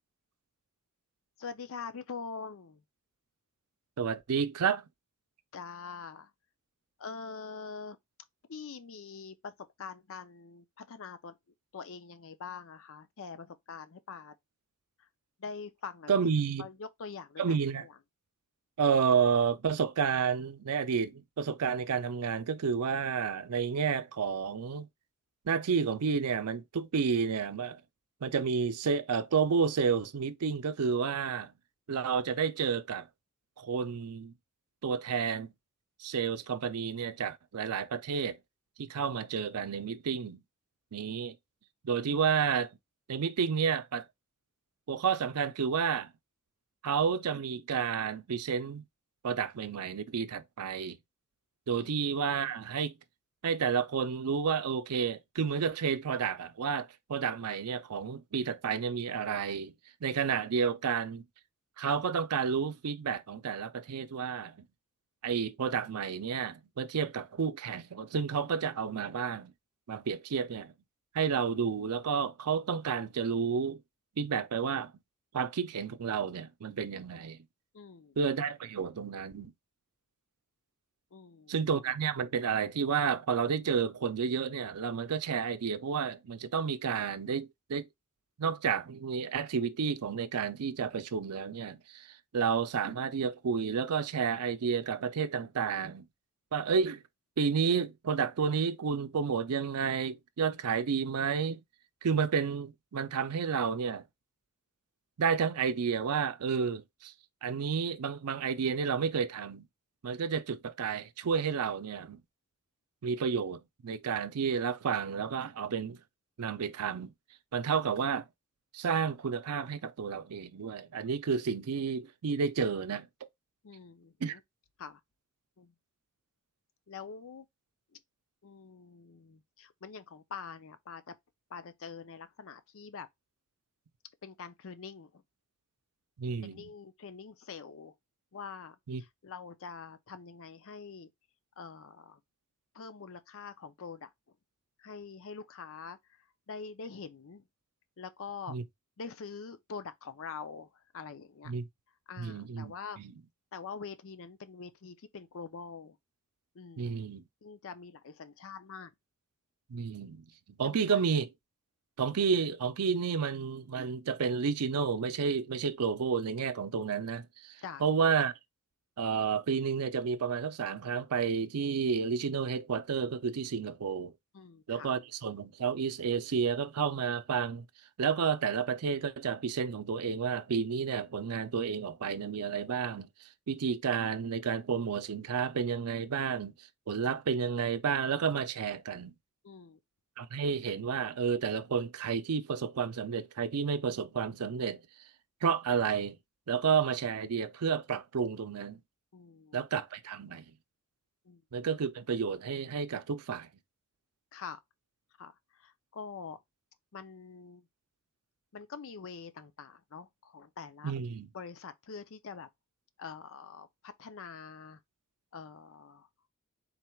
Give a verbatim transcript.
สวัสดีค่ะพี่พงษ์สวัสดีครับจ้าเออพี่มีประสบการณ์การพัฒนาตัวตัวเองยังไงบ้างอะคะแชร์ประสบการณ์ให้ป่าได้ฟังหน่อยก็มีสิแล้วก็ยกตัวอย่างด้วยนะก็มีนะยกตัวอย่างเอ่อประสบการณ์ในอดีตประสบการณ์ในการทำงานก็คือว่าในแง่ของหน้าที่ของพี่เนี่ยมันทุกปีเนี่ยมันมันจะมีเซเอ่อ global sales meeting ก็คือว่าเราจะได้เจอกับคนตัวแทน sales company เนี่ยจากหลายๆประเทศที่เข้ามาเจอกันในมีตติ้งนี้ โดยที่ว่าในมีตติ้งเนี่ยปะหัวข้อสำคัญคือว่าเขาจะมีการพรีเซนต์ Product ใหม่ๆในปีถัดไปโดยที่ว่าให้ให้แต่ละคนรู้ว่าโอเคคือเหมือนกับเทรน Product อะว่า Product ใหม่เนี่ยของปีถัดไปเนี่ยมีอะไรในขณะเดียวกันเขาก็ต้องการรู้ฟีดแบ็กของแต่ละประเทศว่าไอ้ Product ใหม่เนี่ยเมื่อเทียบกับคู่แข่งซึ่งเขาก็จะเอามาบ้างมาเปรียบเทียบเนี่ย ให้เราดูแล้วก็เขาต้องการจะรู้ฟีดแบ็กไปว่าความคิดเห็นของเราเนี่ยมันเป็นยังไงอืมเพื่อได้ประโยชน์ตรงนั้นอืซึ่งตรงมนั้นเนี่ยมันเป็นอะไรที่ว่าพอเราได้เจอคนเยอะๆเนี่ยเรามันก็แชร์ไอเดียเพราะว่ามันจะต้องมีการได้ได้นอกจากมีแอคทิวิตี้ของในการที่จะประชุมแล้วเนี่ยเราสามารถที่จะคุยแล้วก็แชร์ไอเดียกับประเทศต่างๆว่าเอ้ยปีนี้ Product ตัวนี้คุณโปรโมทยังไงยอดขายดีไหมคือมันเป็นมันทำให้เราเนี่ยได้ทั้งไอเดียว่าเอออันนี้บางบางไอเดียเนี่ยเราไม่เคยทำ มันก็จะจุดประกายช่วยให้เราเนี่ยมีประโยชน์ในการที่รับฟังแล้วก็เอาเป็นนำไปทำมันเท่ากับว่าสร้างคุณภาพให้กับตัวเราเองด้วยอันนี้คือสิ่งที่ที่ได้เจอนะอืมค่ะอืมแล้วอืมมันอย่างของปาเนี่ยปาจะปาจะเจอในลักษณะที่แบบเป็นการเทรนนิ่ง อืมเทรนนิ่งเทรนนิ่งเซลล์ว่าอืมเราจะทำยังไงให้เอ่อเพิ่มมูลค่าของ Product ให้ให้ลูกค้าได้ได้เห็นแล้วก็อืมได้ซื้อ Product ของเราอะไรอย่างเงี้ยอืมอ่าอืมอืมแต่ว่าแต่ว่าเวทีนั้นเป็นเวทีที่เป็น global อืมอืมซึ่งจะมีหลายสัญชาติมากอืมของจะมีหลายพี่ก็มีของพี่ของพี่นี่มันมันจะเป็น regional ไม่ใช่ไม่ใช่ global ในแง่ของตรงนั้นนะเพราะจากว่าเอ่อปีหนึ่งเนี่ยจะมีประมาณสักสามครั้งไปที่ regional headquarter ก็คือที่สิงคโปร์อืมค่ะแล้วก็ในส่วนของ Southeast Asia ก็เข้ามาฟังแล้วก็แต่ละประเทศก็จะพรีเซนต์ของตัวเองว่าปีนี้เนี่ยผลงานตัวเองออกไปเนี่ยมีอะไรบ้างวิธีการในการโปรโมทสินค้าเป็นยังไงบ้างผลลัพธ์เป็นยังไงบ้างแล้วก็มาแชร์กัน อืมทำให้เห็นว่าเออแต่ละคนใครที่ประสบความสำเร็จใครที่ไม่ประสบความสำเร็จเพราะอะไรแล้วก็มาแชร์ไอเดียเพื่อปรับปรุงตรงนั้นอืแล้วกลับมไปทำใหม่อืม มันก็คือเป็นประโยชน์ให้ให้กับทุกฝ่ายค่ะค่ะก็มันมันก็มีเวย์ต่างๆเนาะของแต่ละอืบมริษัทเพื่อที่จะแบบเอ่อพัฒนาเอ่อ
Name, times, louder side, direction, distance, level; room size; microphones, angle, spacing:
voice 1, 1.4-2.8 5.5-6.3 7.0-8.0 8.5-11.4 11.7-14.3 15.4-16.3 16.6-18.0 51.8-51.9 77.7-78.2 81.1-81.6 123.6-124.4 124.8-125.0 125.6-125.7 126.9-127.5 127.9-128.0 128.4-131.0 131.5-133.1 134.2-135.2 136.4-137.9 138.3-141.1 141.6-142.2 142.7-144.1 144.8-146.0 146.5-147.4 148.0-148.6 149.0-151.5 152.1-153.0 153.5-156.0 156.5-157.0 157.4-158.9 160.6-161.0 167.6-167.8 174.3-174.9 189.4-189.8 199.1-199.6 201.2-201.4 204.3-204.6 205.2-206.4 206.9-207.7 208.5-210.9 211.3-212.5 213.0-214.8 215.3-216.1, left 5 dB, 60° left, 0.6 m, -44 dB
voice 2, 4.0-4.9 16.1-16.7 17.4-17.8 18.8-24.9 25.5-27.8 28.2-31.5 31.9-33.1 33.6-34.3 34.8-35.5 36.0-38.4 38.8-40.4 40.9-41.4 41.8-42.7 43.1-44.1 44.9-46.1 46.8-48.8 49.2-51.0 51.7-52.9 53.4-59.7 60.0-61.3 61.8-64.7 65.2-69.5 69.9-70.7 71.1-73.8 74.2-74.9 75.3-77.4 78.2-79.5 81.5-87.9 88.4-96.1 96.5-97.0 97.4-101.6 102.0-104.0 105.2-107.1 107.4-109.7 110.0-112.2 113.0-116.0 116.4-117.1 117.5-118.3 118.7-123.1 124.2-124.4 136.2-136.7 138.9-139.0 148.5-148.6 151.5-151.6 152.2-153.1 156.8-157.2 159.7-161.3 162.0-168.3 169.0-174.1 174.7-177.7 178.0-183.1 183.5-186.5 186.9-189.1 190.2-194.8 195.4-196.2 196.5-198.8 199.5-200.5 201.5-203.5 210.8-211.3, right 6 dB, 85° right, 0.5 m, -31 dB
4.4 x 3.9 x 2.3 m
head